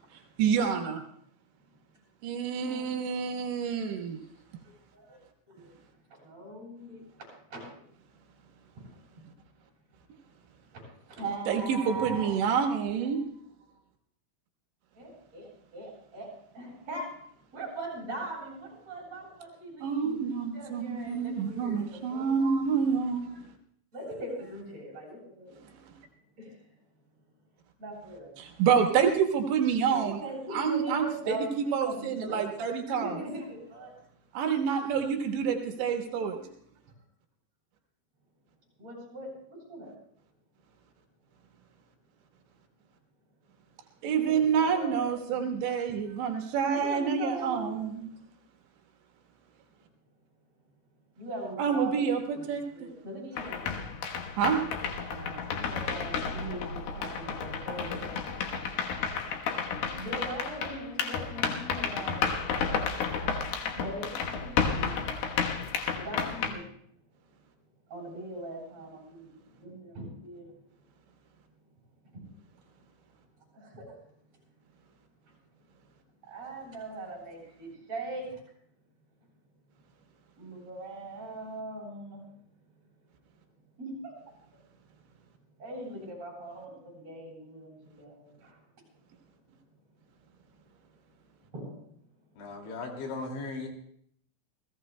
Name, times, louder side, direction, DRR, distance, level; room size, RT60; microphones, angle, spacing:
voice 1, 0.4-1.0 2.2-4.2 11.5-13.2 19.8-23.3 28.4-30.2 30.5-33.1 34.3-36.4 44.0-48.1 51.6-52.9 54.4-54.6, right 7 dB, 80° right, 3 dB, 3.6 m, -28 dB
voice 2, 6.1-7.8 8.7-9.2 10.7-12.5 14.9-16.3 16.5-17.1 17.5-22.3 23.9-25.5 26.4-26.7 27.8-28.3 29.9-33.9 38.8-39.9 44.0-45.4 46.1-46.2 46.7-47.8 51.2-52.1 52.3-53.9 55.0-58.3 59.8-62.3 63.7-65.1 66.0-66.7 67.9-70.5 72.1-72.3 73.5-74.0 75.2-75.3 76.2-78.4 80.4-82.3 83.6-84.2 85.6-88.6 91.5-92.1, right 1 dB, 35° right, -4 dB, 9.1 m, -41 dB
sound 1, 53.4-66.5, left 6 dB, 65° left, 2.7 m, -32 dB
voice 3, 92.4-93.7, left 3 dB, 85° left, 2 dB, 4.8 m, -37 dB
29.0 x 18.0 x 2.2 m, 0.65 s
omnidirectional pair, 5.1 m